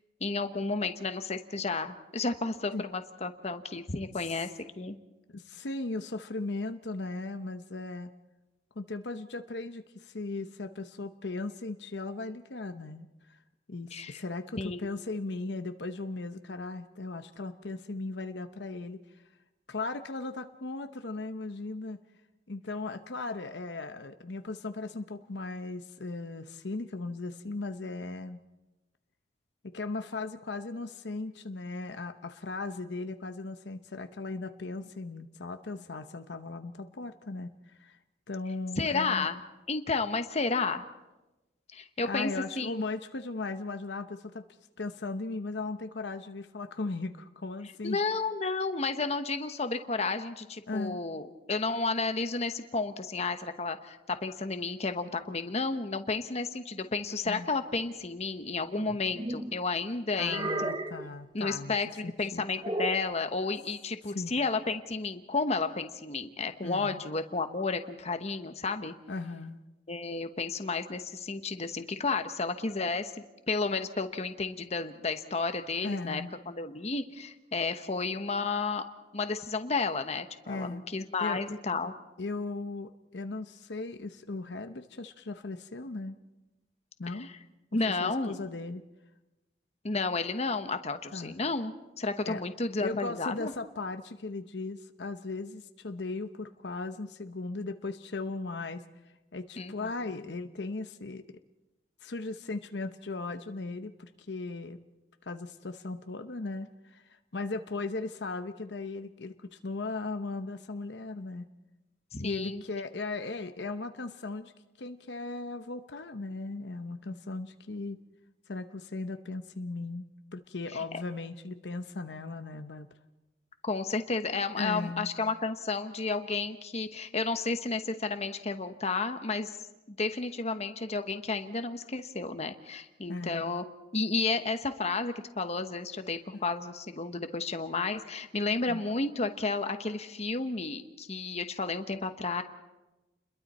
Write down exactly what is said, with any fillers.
em algum momento, né? Não sei se tu já, já passou por uma situação que se reconhece S- aqui. Sim, o sofrimento, né? Mas é, com o tempo a gente aprende que se, se a pessoa pensa em ti, ela vai ligar, né? E s- será que tu Sim. pensa em mim? Aí depois de um mês, o cara, "Ai, eu acho que ela pensa em mim e vai ligar pra ele. Claro que ela já tá com outro, né? Imagina. Então, é claro, é, a minha posição parece um pouco mais é, cínica, vamos dizer assim, mas é, é que é uma fase quase inocente, né? A, a frase dele é quase inocente. Será que ela ainda pensa em mim? Se ela pensasse, ela tava lá na tua porta, né? Então, é... Será? Então, mas será? Eu Ah, eu penso acho assim, romântico demais imaginar uma pessoa tá pensando em mim, mas ela não tem coragem de vir falar comigo. Como assim? não, não, mas eu não digo sobre coragem de Ah, tipo, eu não analiso nesse ponto assim, ah, será que ela tá pensando em mim e quer voltar comigo? Não, não penso nesse sentido. Eu penso, será que ah. ela pensa em mim em algum momento? Eu ainda entro Ah, tá, no tá, nesse espectro de sentido. pensamento dela, ou e, e, tipo, Sim, se ela pensa em mim, como ela pensa em mim? É com é, ódio, é com amor, é com carinho, sabe? aham, É, eu penso mais nesse sentido, assim, porque, claro, se ela quisesse, pelo menos pelo que eu entendi da, da história deles, na época é, quando eu li, é, foi uma, uma decisão dela, né? Tipo, ela não é. quis Eu, mais e tal. eu, eu não sei, esse- o Herbert acho que já faleceu, né? Não? Ou foi só a Não, esposa dele? não, ele não, até onde eu sei, Tá. não. Será que eu tô É, muito eu gosto desatualizada? dessa parte que ele diz, às vezes te odeio por quase um segundo e depois te amo mais. É tipo, Uhum. ai, ele tem esse, surge esse sentimento de ódio nele, porque, por causa da situação toda, né? Mas depois ele sabe que daí ele, ele continua amando essa mulher, né? E ele Sim, quer, é, é, é uma canção de que quem quer voltar, né? É uma canção de que, será que você ainda pensa em mim? Porque, obviamente, ele pensa nela, né, Bárbara? com certeza. É, uma- é um- É, acho que é uma canção de alguém que eu não sei se necessariamente quer voltar, mas definitivamente é de alguém que ainda não esqueceu, né? é, Então, e, e é- essa frase que tu falou, às vezes te odeio por quase um segundo, depois te amo mais, me lembra muito aquela, aquele filme que eu te falei um tempo atrás.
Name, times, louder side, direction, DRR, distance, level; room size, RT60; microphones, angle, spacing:
voice 1, 0.2-4.5 4.8-5.0 13.9-14.2 14.6-14.9 38.8-39.4 39.7-40.8 41.7-42.9 47.8-60.8 61.3-68.9 69.9-78.8 79.1-81.9 87.1-87.3 87.7-88.4 89.8-93.5 99.6-99.9 112.1-112.6 120.7-120.8 123.6-129.5 129.9-133.6 133.9-142.4, left 3 dB, 40° left, 8 dB, 1.1 m, -32 dB
voice 2, 5.3-8.1 8.8-13.4 13.7-19.0 19.7-22.0 22.5-28.4 29.6-37.5 37.8-38.0 38.3-39.3 42.0-44.4 44.8-48.0 50.7-51.0 57.3-57.5 60.2-61.8 62.0-62.4 64.1-64.3 66.6-67.0 69.1-69.6 75.8-76.3 80.5-80.8 81.2-81.6 82.2-86.2 87.0-87.3 88.0-88.8 91.1-91.4 92.2-92.4 92.8-98.8 99.3-101.4 102.0-104.8 105.2-107.0 107.3-111.5 112.2-114.5 114.8-118.0 118.5-122.9 124.6-125.1 133.1-133.5 138.7-138.8, left 3 dB, 75° left, 8 dB, 0.9 m, -37 dB
sound 1, 58.7-59.6 60.3-61.1 62.6-63.1, right 1 dB, 25° right, 0.8 m, -34 dB
30.0 x 22.0 x 4.3 m, 1.1 s
head